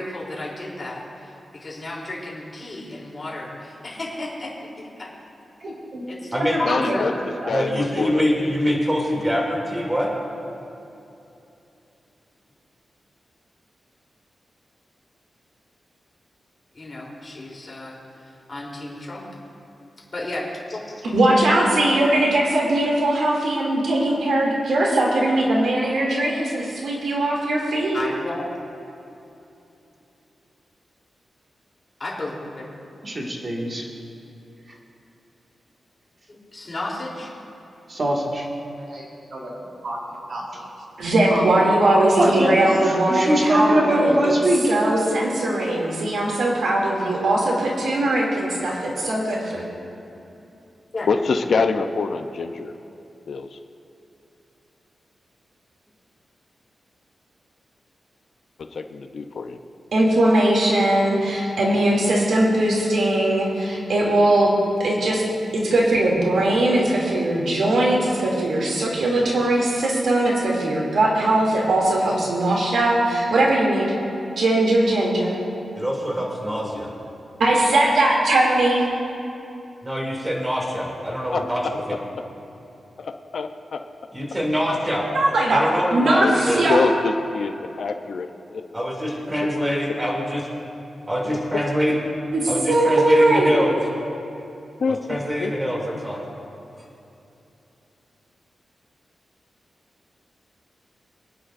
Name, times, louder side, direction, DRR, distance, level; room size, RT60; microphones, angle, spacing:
voice 1, 0.0-5.1 6.1-6.3 6.6-7.1 16.7-18.0 18.2-19.3 20.1-20.4 20.7-20.8 27.9-28.4 32.0-32.6 36.3-37.3 50.9-51.1 51.4-51.6, left 2 dB, 35° left, -5 dB, 3.2 m, -33 dB
voice 2, 5.6-6.0 6.4-7.5 38.8-39.0 39.3-39.5 39.8-40.0 40.3-40.7 41.2-41.5 41.8-43.0, right 1 dB, 65° right, -4 dB, 3.2 m, -30 dB
voice 3, 6.6-7.1 7.5-8.7 51.1-52.7 53.3-53.6 58.7-59.6 81.3-81.4 83.3-83.5 86.2-86.3 86.7-88.8 94.8-95.5, left 4 dB, 65° left, 6 dB, 0.6 m, -25 dB
voice 4, 7.5-10.1 75.7-76.9 79.8-81.9 84.1-85.0 85.5-86.7 88.7-90.5 91.1-92.0 92.5-93.8 94.9-96.2, equal, 15° right, -2 dB, 2.6 m, -24 dB
voice 5, 21.1-28.0 41.0-44.4 44.6-49.6 59.9-64.5 64.8-65.2 65.5-73.9 74.4-75.4 77.4-78.9 85.1-85.6 85.9-86.3 86.5-86.8 92.3-93.5, right 1 dB, 85° right, -3 dB, 2.6 m, -20 dB
voice 6, 33.0-33.8 37.9-38.4 42.2-42.5 43.1-44.7, right 1 dB, 40° right, -2 dB, 1.9 m, -21 dB
25.0 x 10.0 x 2.5 m, 2.8 s
wide cardioid pair, 135°, 0 cm